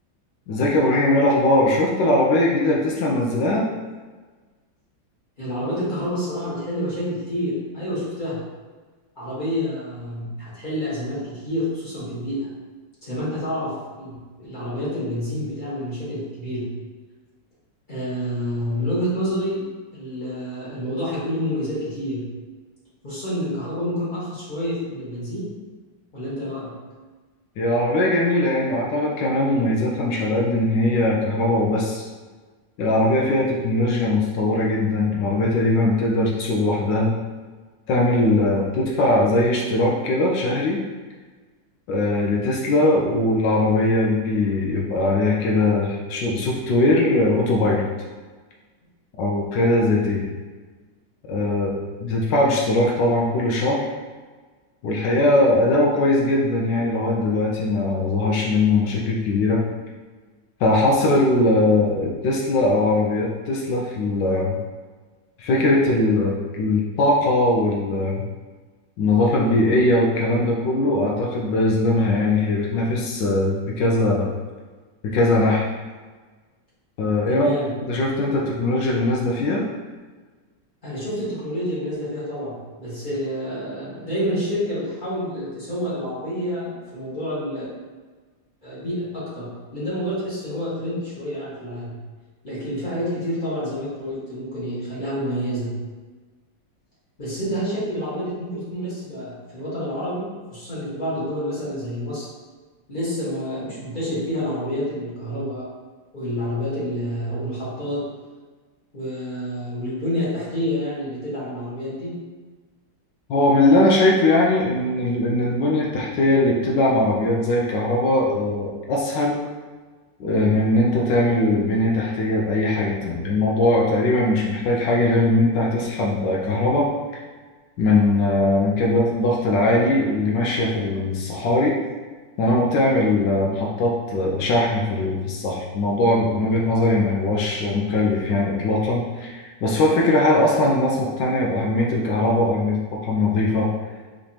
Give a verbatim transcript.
ازيك يا ابراهيم؟ ايه الاخبار؟ شفت العربيه الجديده اللي تسلا منزلاها؟ هي العربيات الكهرباء الصراحة بتحل مشاكل كتير. أيوة شفتها. عربية هتحل أزمات كتير خصوصا في البيئة. زي ما أنت تعرف العربيات البنزين بتعمل مشاكل كبيرة. آه، من وجهة نظري ال- الموضوع هيكون له مميزات كتير، خصوصا إن الكهرباء ممكن أرخص شوية من البنزين. ولا أنت إيه رأيك؟ هي عربيه جميله يعني، واعتقد كمان مميزاتها مش على قد ان هي كهرباء وبس. العربيه فيها تكنولوجيا متطوره جدا. العربيه تقريبا بتقدر تسوق لوحدها، تعمل آه، تدفع زي اشتراك كده شهري آه، لتسلا، والعربيه بيبقى عليها كده سوفت وير اوتو بايلوت او قياده ذاتيه. آه، بتدفع له اشتراك طبعا كل شهر. والحقيقة أداؤه كويس جدا يعني، لغاية دلوقتي ما ظهرش منه مشاكل كبيرة. فحصر ال- التسلا أو عربيات تسلا في ال- فكرة ال- الطاقة والنظافة البيئية والكلام ده كله، أعتقد ده يظلمها يعني. هي بتنافس في كذا في كذا ناحية. فإيه رأيك؟ تمام. أنت شفت أنت التكنولوجيا اللي نازلة فيها؟ أنا شفت التكنولوجيا اللي نازلة فيها طبعا، بس آه، دايما الشركة بتحاول تسوق للعربية في موضوع بيئة أكتر، لأن ده موضوع تحس إن هو ترند شوية يعني في العالم. لكن في حاجات كتير طبعا زي ما أنت قلت ممكن يخليها مميزة. بس أنت هل شايف إن العربية دي ممكن تكون مناسبة في الوطن العربي، خصوصا إن في بعض الدول مثلا زي مصر لسه ما مش منتشر فيها العربيات الكهرباء والعربيات ال- أو المحطات و- والبنية التحتية يعني اللي تدعم العربيات دي؟ هو من اللي أنا شايفه يعني إن إن البنية التحتية اللي بتدعم عربيات زي الكهرباء آه، أسهل من ان انت تعمل بنية تحتية لأي حاجة تانية. الموضوع تقريبا مش محتاج حاجة غير ان انت هتسحب كهرباء من آه، من كابلات الضغط العالي اللي ماشية في الصحاري، تمام، وتعمل آه، محطات آه، شحن في ال- في الصحراء. الموضوع من وجهة نظري ما هوش مكلف يعني إطلاقا. بس هو الفكرة، هل أصلا الناس مقتنعة بأهمية الكهرباء وأهمية الطاقة النظيفة؟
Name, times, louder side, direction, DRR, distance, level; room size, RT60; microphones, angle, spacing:
voice 1, 0.5-3.7 27.6-32.0 32.8-37.1 37.9-40.8 41.9-47.9 49.2-50.3 51.3-51.7 52.0-53.8 54.8-59.6 60.6-64.6 65.4-68.2 69.0-74.3 75.1-75.7 77.0-77.5 77.8-79.6 113.3-119.4 120.2-126.9 127.8-131.7 132.4-143.7, left 2 dB, 75° left, -2 dB, 1.3 m, -20 dB
voice 2, 5.4-8.4 9.2-12.5 13.0-16.7 17.9-19.6 19.9-22.2 23.0-25.5 26.1-26.7 77.3-77.7 80.8-87.7 88.6-91.9 92.4-95.7 97.2-102.2 102.9-105.6 106.1-108.0 108.9-112.1, equal, 25° left, -10 dB, 1.6 m, -28 dB
5.1 x 3.2 x 2.8 m, 1.4 s
omnidirectional pair, 2.1 m